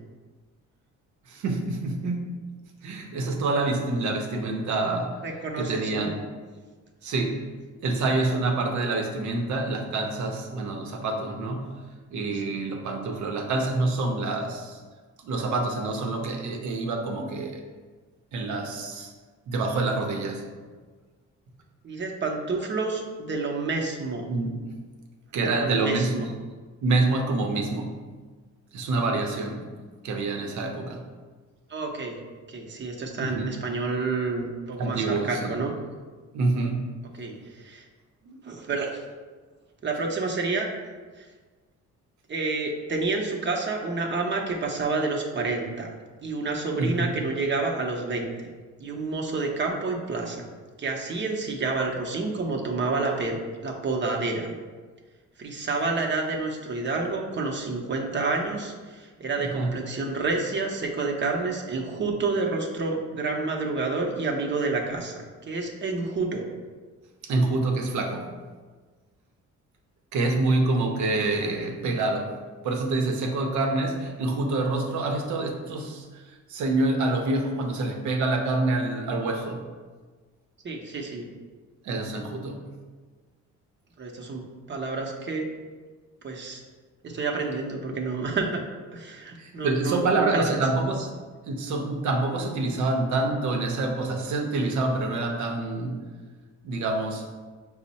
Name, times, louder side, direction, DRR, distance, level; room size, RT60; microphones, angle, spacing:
voice 1, 1.3-2.2 2.8-5.1 5.6-6.2 7.0-7.4 7.8-11.6 12.1-14.8 15.2-17.6 18.3-19.1 19.5-20.4 24.3-24.7 25.3-26.2 26.8-28.0 28.7-29.6 30.0-31.0 33.2-33.4 34.8-35.5 36.3-36.9 38.2-38.4 46.8-47.1 59.4-59.8 67.2-68.3 70.1-72.3 72.6-76.2 76.5-79.6 81.8-82.7 89.4-91.1 91.5-96.0 96.6-97.2, right 2 dB, 70° right, 3 dB, 0.7 m, -27 dB
voice 2, 5.2-6.1 21.8-24.3 25.4-26.3 31.7-32.2 32.5-35.7 37.1-37.8 38.4-39.0 39.8-40.7 41.2-41.3 42.3-45.9 46.2-48.5 48.8-50.5 50.8-54.5 55.4-66.4 80.6-81.2 84.0-85.5 86.2-86.6 87.0-88.5 88.9-90.6, right 3 dB, 40° right, 1 dB, 0.7 m, -29 dB
5.2 x 2.1 x 4.1 m, 1.4 s
cardioid pair, 90°, 30 cm